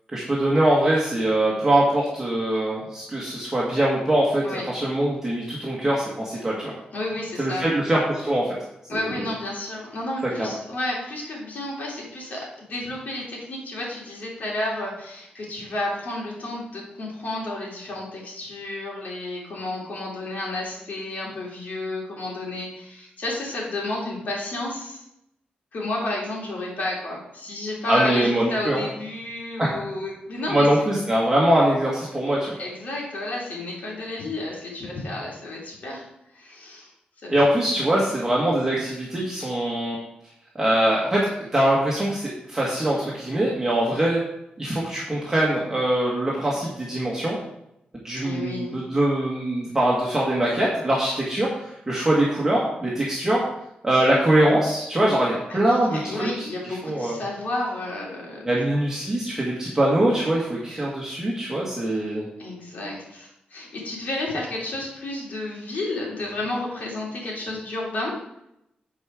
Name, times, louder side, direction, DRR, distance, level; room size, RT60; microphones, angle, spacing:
voice 1, 0.1-6.7 7.4-8.5 8.9-9.2 10.4-10.5 27.9-28.8 29.6-29.7 30.5-32.5 37.3-40.0 40.5-44.2 44.6-47.4 48.0-53.4 53.8-56.5 56.8-57.2 58.4-62.3, right 1 dB, 15° right, -5 dB, 1.6 m, -22 dB
voice 2, 6.9-7.7 8.9-25.0 25.7-30.7 32.6-36.1 36.3-36.9 37.2-37.4 37.7-38.0 48.2-48.8 55.5-58.5 62.4-68.1, left 2 dB, 70° left, -3 dB, 2.9 m, -31 dB
9.4 x 4.8 x 4.9 m, 0.83 s
wide cardioid pair, 135°, 3 cm